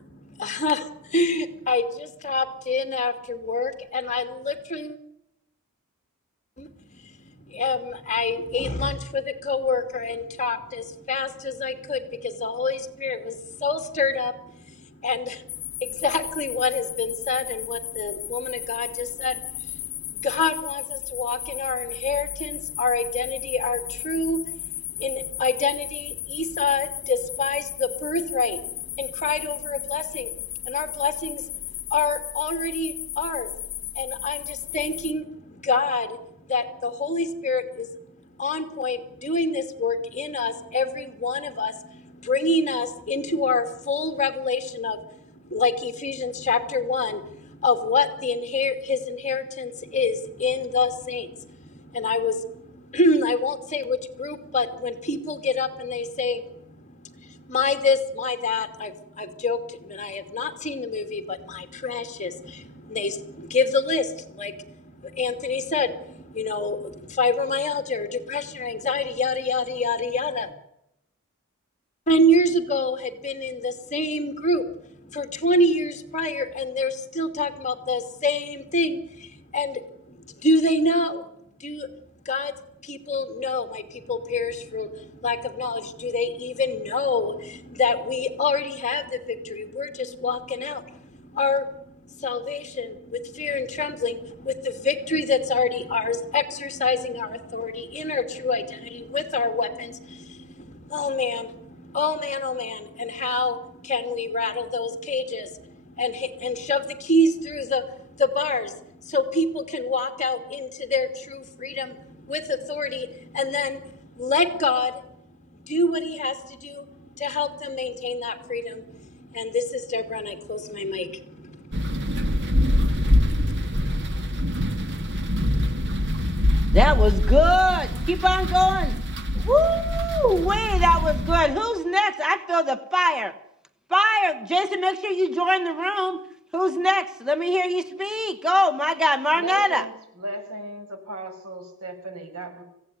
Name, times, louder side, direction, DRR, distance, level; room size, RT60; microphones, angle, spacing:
voice 1, 0.0-5.0 6.6-6.7 7.0-30.3 30.6-31.5 31.9-33.5 33.9-36.2 36.4-37.9 38.4-70.5 72.1-74.7 75.0-81.2 81.6-81.9 82.2-82.5 82.8-115.0 115.6-124.2, left 3 dB, 35° left, 7 dB, 2.6 m, -27 dB
sound 1, 15.5-35.1, left 14 dB, 55° left, 2.1 m, -35 dB
sound 2, 121.7-131.4, left 1 dB, 50° right, 2.3 m, -23 dB
voice 2, 126.7-128.9 129.3-133.3 133.9-136.2 136.5-139.8, equal, 5° right, 10 dB, 1.2 m, -22 dB
voice 3, 139.3-142.6, right 2 dB, 85° right, 7 dB, 5.9 m, -35 dB
25.0 x 17.0 x 9.6 m, 0.80 s
head